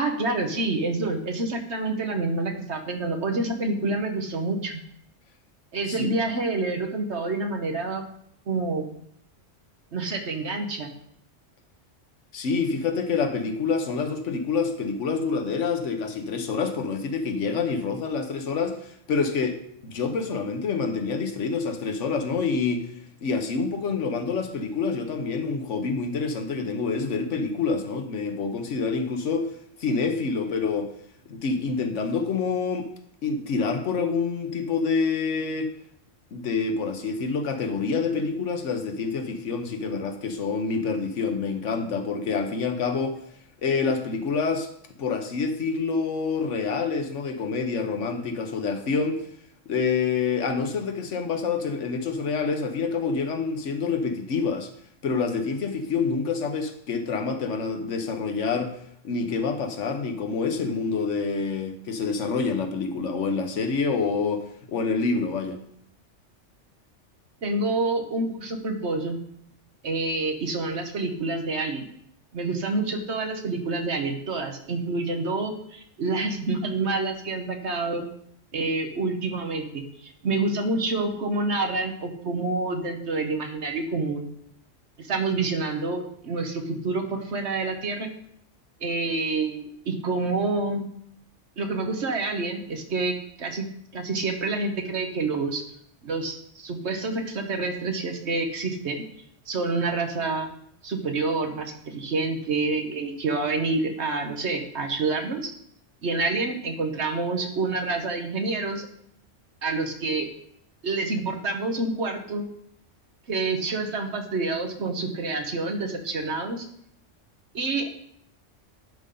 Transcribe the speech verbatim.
Ah, claro, sí, eso, es exactamente la misma la que estaba pensando. Oye, esa película me gustó mucho. Es el Sí, viaje del héroe contado de una manera como, no sé, te engancha. sí, fíjate que la película son las dos películas, películas duraderas de casi tres horas, por no decir de que llegan y rozan las tres horas, pero es que yo personalmente me mantenía distraído esas tres horas, ¿no? Y, y así un poco englobando las películas, yo también un hobby muy interesante que tengo es ver películas, ¿no? Me puedo considerar incluso cinéfilo, pero ti- intentando como in- tirar por algún tipo de de, por así decirlo, categoría de películas, las de ciencia ficción sí que es verdad que son mi perdición, me encanta, porque al fin y al cabo eh, las películas, por así decirlo, reales, ¿no? De comedia, románticas o de acción, eh, a no ser de que sean basadas en, en hechos reales, al fin y al cabo llegan siendo repetitivas, pero las de ciencia ficción nunca sabes qué trama te van a desarrollar, ni qué va a pasar, ni cómo es el mundo de, que se desarrolla en la película, o en la serie, o, o en el libro, vaya. Tengo un gusto culposo eh, y son las películas de Alien. Me gustan mucho todas las películas de Alien, todas, incluyendo las más malas que han sacado eh, últimamente. Me gusta mucho cómo narran o cómo dentro del imaginario común estamos visionando nuestro futuro por fuera de la Tierra eh, y cómo lo que me gusta de Alien es que casi, casi siempre la gente cree que los, los supuestos extraterrestres, si es que existen, son una raza superior, más inteligente, eh, que va a venir a, no sé, a ayudarnos. Y en Alien encontramos una raza de ingenieros a los que les importamos un cuarto, que de hecho están fastidiados con su creación, decepcionados. Y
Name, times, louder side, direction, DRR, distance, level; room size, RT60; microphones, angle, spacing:
voice 1, 0.0-4.8 5.7-8.0 8.5-8.9 9.9-10.9 67.4-69.2 69.8-71.8 72.3-78.1 78.5-84.3 85.0-88.1 88.8-90.8 91.6-93.7 93.9-95.6 96.0-99.0 99.5-100.5 100.8-105.5 106.0-108.9 109.6-110.3 110.8-112.4 113.3-116.7 117.5-117.9, right 3 dB, 65° right, 5 dB, 1.3 m, -28 dB
voice 2, 12.3-22.9 23.2-29.5 29.8-30.9 31.3-32.9 33.2-35.7 36.3-43.2 43.6-44.7 45.0-49.3 49.7-54.7 55.0-58.7 59.0-65.6, left 4 dB, 75° left, 6 dB, 1.2 m, -27 dB
11.0 x 5.3 x 3.8 m, 0.69 s
omnidirectional pair, 1.3 m